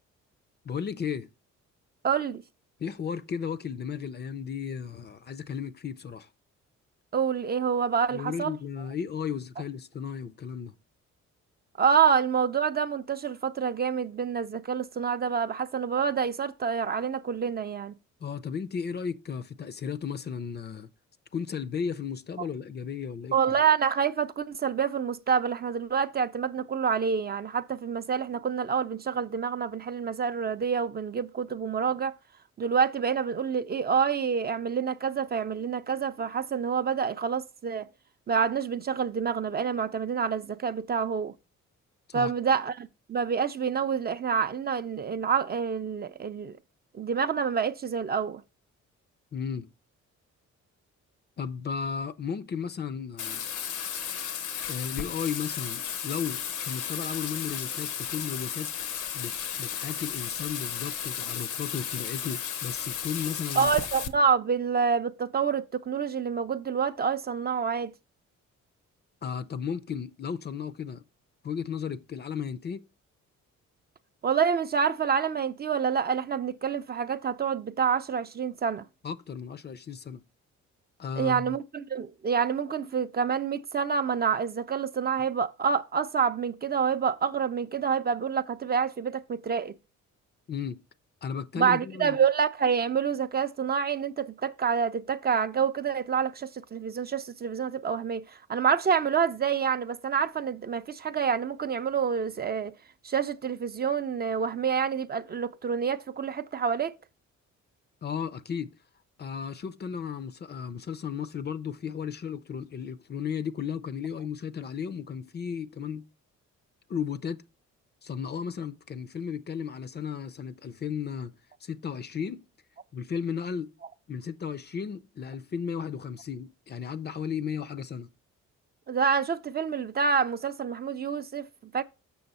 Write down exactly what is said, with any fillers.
بقول لك ايه؟ قولي. في حوار كده واكل دماغي الايام دي، آه، عايز اكلمك فيه بصراحه. قول ايه هو بقى اللي حوار حصل؟ الاي اي والذكاء الاصطناعي والكلام ده. اه، الموضوع ده منتشر الفترة جامد بينا. الذكاء الاصطناعي ده بقى بحس انه بدأ يسيطر علينا كلنا يعني. اه، طب انت ايه رايك في تاثيراته مثلا؟ آه، تكون سلبيه في المستقبل ولا ايجابيه ولا ايه الكلام؟ والله انا خايفة تكون سلبية في المستقبل. احنا دلوقتي اعتمادنا كله عليه يعني، حتى في المسائل احنا كنا الاول بنشغل دماغنا بنحل المسائل الرياضية وبنجيب كتب ومراجع. دلوقتي بقينا بنقول للاي اي اعمل لنا كذا فيعمل لنا كذا، فحاسة ان هو بدأ خلاص. آه، ما قعدناش بنشغل دماغنا، بقينا معتمدين على الذكاء بتاعه هو. صح. فده ما بقاش بينوز، لأ، احنا عقلنا ال- الع... ال... ال... دماغنا ما بقتش زي الاول. امم طب آه، ممكن مثلا الاي اي مثلا لو في المستقبل عملوا منه روبوتات، تكون روبوتات بت- بتحاكي الانسان بالظبط، تحركاته وطريقته، بس تكون مثلا. اه يصنعوا بال... بالتطور التكنولوجي اللي موجود دلوقتي، اه يصنعوا عادي. آه طب ممكن لو صنعوا كده، في وجهة نظرك العالم هينتهي؟ والله مش عارفة العالم هينتهي ولا لأ، اللي احنا بنتكلم في حاجات هتقعد بتاع عشرة عشرين سنة. أكتر من عشر عشرين سنة. آه يعني ممكن يعني ممكن في كمان مية سنة منع الذكاء الاصطناعي هيبقى أ- أصعب من كده، وهيبقى أغرب من كده، هيبقى بيقول لك هتبقى قاعد في بيتك متراقب. امم أنا بتكلم بعد كده بقى. بيقول لك هيعملوا ذكاء اصطناعي ان انت تتك على تتك على الجو كده يطلع لك شاشة تلفزيون. شاشة التلفزيون هتبقى وهمية. انا ما اعرفش هيعملوها ازاي يعني، بس انا عارفة ان ما فيش حاجة يعني ممكن يعملوا س- آه، شاشة تلفزيون آه، وهمية يعني، تبقى الالكترونيات في كل حتة حواليك. آه أكيد. آه شفت أنا مس- آه مسلسل مصري برضو في حوار الشاشة الإلكترون الإلكترونية دي كلها، وكان ال إيه آي مسيطر عليهم، وكان في كمان روبوتات صنعوها. مثلا كان فيلم بيتكلم على سنة سنة ألفين وستة وعشرين، والفيلم نقل من ستة وعشرين ل ألفين ومية وواحد وخمسين، يعني عدى حوالي مية وحاجة سنة. ده انا شفت فيلم اللي بتاع مسلسل محمود يوسف،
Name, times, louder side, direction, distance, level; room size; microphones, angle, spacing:
voice 1, 0.6-1.3 2.8-6.3 8.1-10.8 18.2-20.9 21.3-23.6 42.1-42.3 49.3-49.7 51.4-53.5 54.7-58.7 59.1-63.7 69.2-71.0 71.4-72.8 79.0-80.2 81.0-81.6 90.5-90.8 91.2-92.2 108.0-108.7 109.2-116.0 116.9-117.4 118.0-121.3 121.6-122.4 122.9-123.7 124.1-128.1, left 7 dB, 35° left, 0.5 m, -34 dB
voice 2, 2.0-2.4 7.1-8.6 11.8-17.9 22.4-22.5 23.3-32.2 32.6-37.9 38.3-41.3 42.1-46.6 46.9-48.4 63.5-67.9 74.2-78.9 81.2-89.7 91.6-102.7 103.0-107.0 128.9-131.5 131.7-131.8, right 6 dB, 35° right, 0.4 m, -27 dB
Bathtub (filling or washing), 53.2-64.1, left 8 dB, 80° left, 0.9 m, -34 dB
7.0 x 6.0 x 4.0 m
cardioid pair, 90°, 30 cm